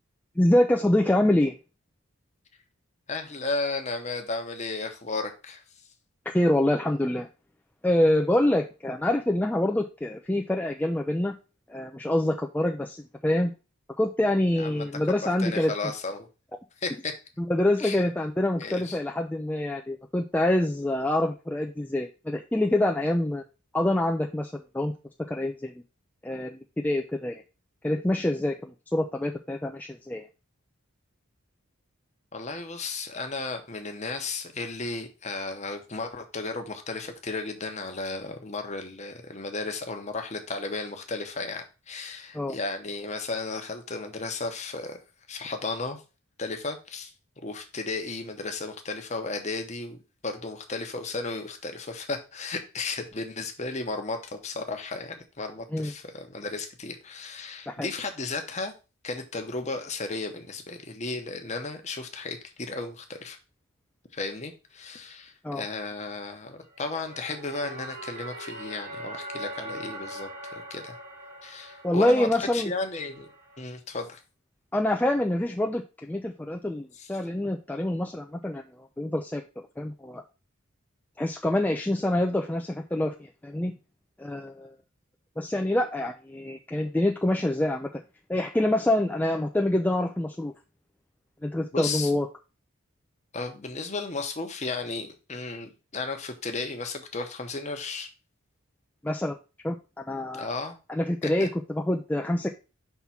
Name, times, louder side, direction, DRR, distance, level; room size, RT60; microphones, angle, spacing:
voice 1, 0.4-1.5 6.3-7.3 7.8-11.3 11.7-13.5 14.0-15.7 17.4-23.4 23.7-24.9 25.3-25.7 26.2-26.6 26.8-27.4 27.8-30.3 42.3-42.6 55.7-55.9 57.7-57.9 65.4-65.6 71.8-72.7 74.7-80.2 81.2-83.1 83.4-83.7 84.2-84.7 85.4-87.9 88.3-90.5 91.4-92.3 99.0-99.4 99.6-99.8 100.1-100.5 100.9-102.5, left 1 dB, 10° left, 1 dB, 0.3 m, -26 dB
voice 2, 3.1-5.9 14.6-16.3 16.8-17.1 17.8-18.0 18.6-19.0 32.3-45.0 45.3-46.0 46.4-47.1 47.4-58.7 59.0-63.4 64.1-71.0 71.4-73.3 73.6-74.2 76.9-77.2 91.7-92.1 93.3-98.1 100.4-100.7 101.2-101.5, left 3 dB, 30° left, 6 dB, 0.9 m, -34 dB
sound 1, 66.7-73.6, right 1 dB, 80° right, 3.5 m, -41 dB
5.7 x 3.6 x 5.7 m, 0.31 s
head